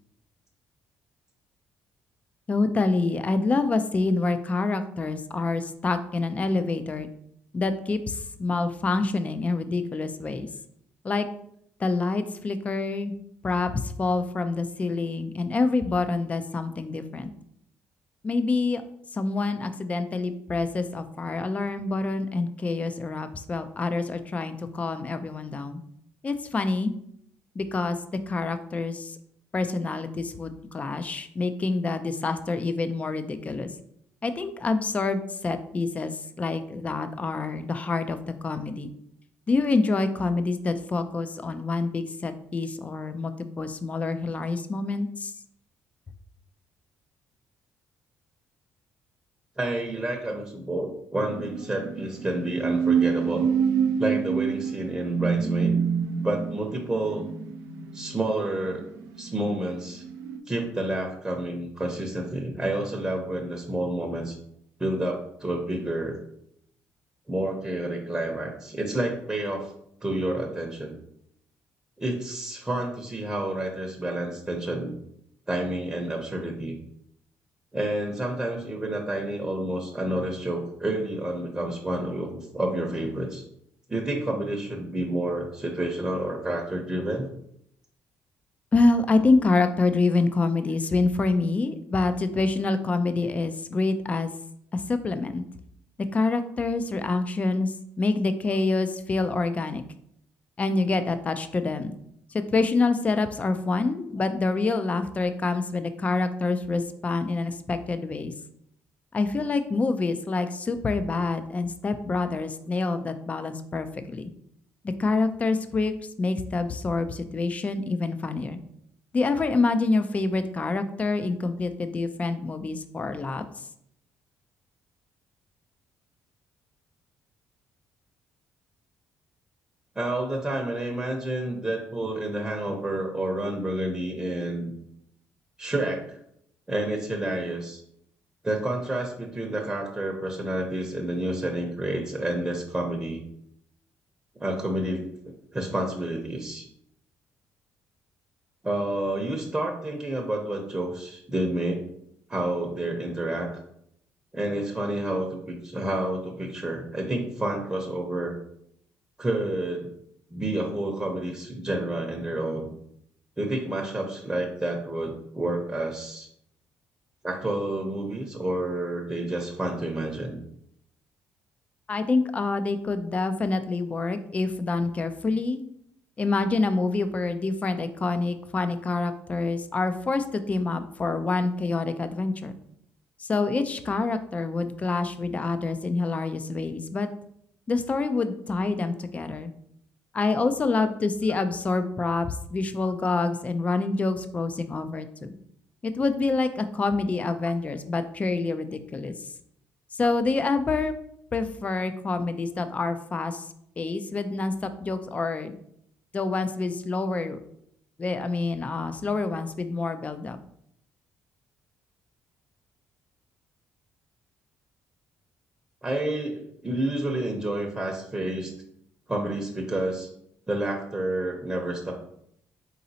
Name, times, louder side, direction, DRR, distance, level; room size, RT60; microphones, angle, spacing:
voice 1, 2.5-7.1 7.5-10.5 11.0-11.3 11.8-13.1 13.4-17.3 18.2-18.8 19.1-25.8 26.2-26.9 27.6-28.0 28.3-29.2 29.5-33.7 34.2-38.9 39.5-45.3 88.7-94.3 94.7-95.4 96.1-99.8 100.6-102.0 102.3-108.3 109.1-114.3 114.8-118.6 119.1-123.7 171.9-175.6 176.2-182.5 183.2-187.1 187.7-189.5 190.1-195.4 195.8-199.1 199.9-200.9 201.3-203.5 203.8-205.5 206.1-207.4 208.0-210.4, left 3 dB, 25° left, 10 dB, 0.4 m, -27 dB
voice 2, 49.6-53.4 54.0-55.7 56.2-57.2 57.9-58.8 59.2-60.0 60.5-64.4 64.8-66.1 67.3-69.7 70.0-71.0 72.0-74.9 75.5-76.8 77.7-83.4 83.9-87.3 130.0-134.7 135.6-136.0 136.7-137.8 138.4-143.2 144.4-146.6 148.6-151.8 152.3-153.5 154.3-158.3 159.2-159.9 160.3-162.7 163.4-166.3 167.2-170.4 215.8-218.5 219.1-220.1 220.5-221.9, right 1 dB, 15° right, 0 dB, 0.7 m, -29 dB
Slow World Relax, 51.2-60.4, right 6 dB, 85° right, 0.5 m, -28 dB
4.0 x 4.0 x 2.8 m, 0.72 s
cardioid pair, 95°, 5 cm